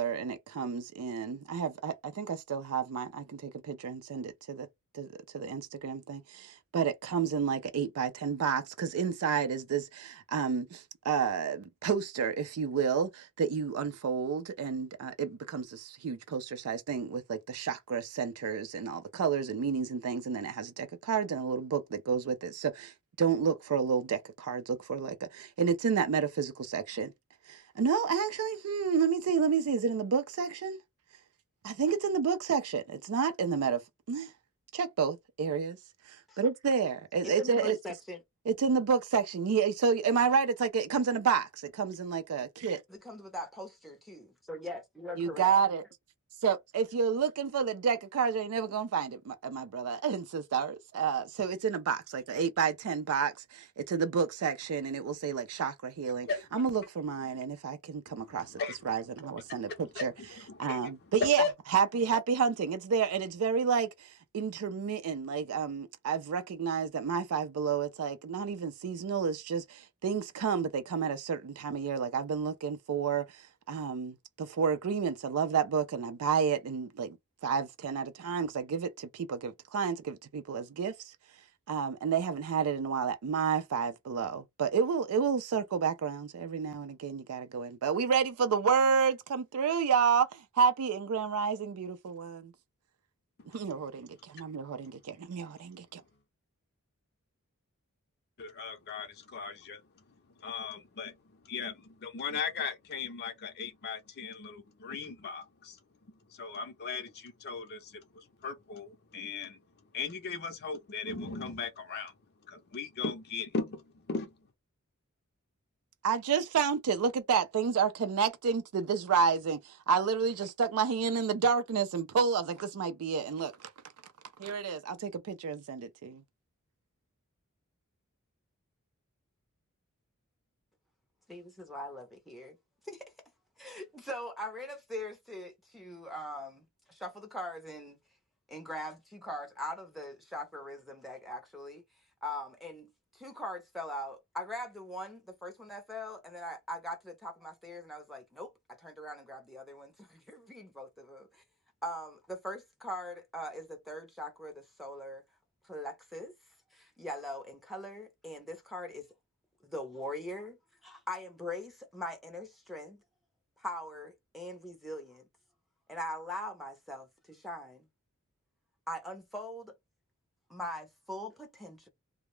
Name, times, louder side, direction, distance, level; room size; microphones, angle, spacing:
voice 1, 0.0-4.7 4.9-5.1 5.3-22.9 23.2-27.1 27.5-30.8 31.6-33.8 34.1-34.3 34.7-35.8 36.1-37.8 38.5-42.8 45.2-45.8 46.4-60.1 60.6-61.4 61.7-77.2 77.4-80.9 81.7-92.5 93.5-96.0 116.0-123.7 124.4-126.2, right 6 dB, 80° right, 0.4 m, -30 dB
voice 2, 37.2-38.2 42.9-45.5 131.3-132.6 132.8-133.0 133.6-138.0 138.5-141.8 142.2-151.4 151.8-155.2 155.6-156.3 156.7-159.1 159.6-160.6 160.8-163.0 163.6-165.3 165.9-167.9 168.9-169.7 170.5-171.9, left 1 dB, ahead, 0.5 m, -41 dB
voice 3, 59.7-60.8 61.4-61.5 98.4-99.8 100.4-101.1 101.5-105.8 106.4-107.9 108.4-109.6 109.9-112.1 112.5-113.8 114.1-114.3, left 5 dB, 50° left, 0.5 m, -37 dB
2.2 x 2.0 x 3.0 m
head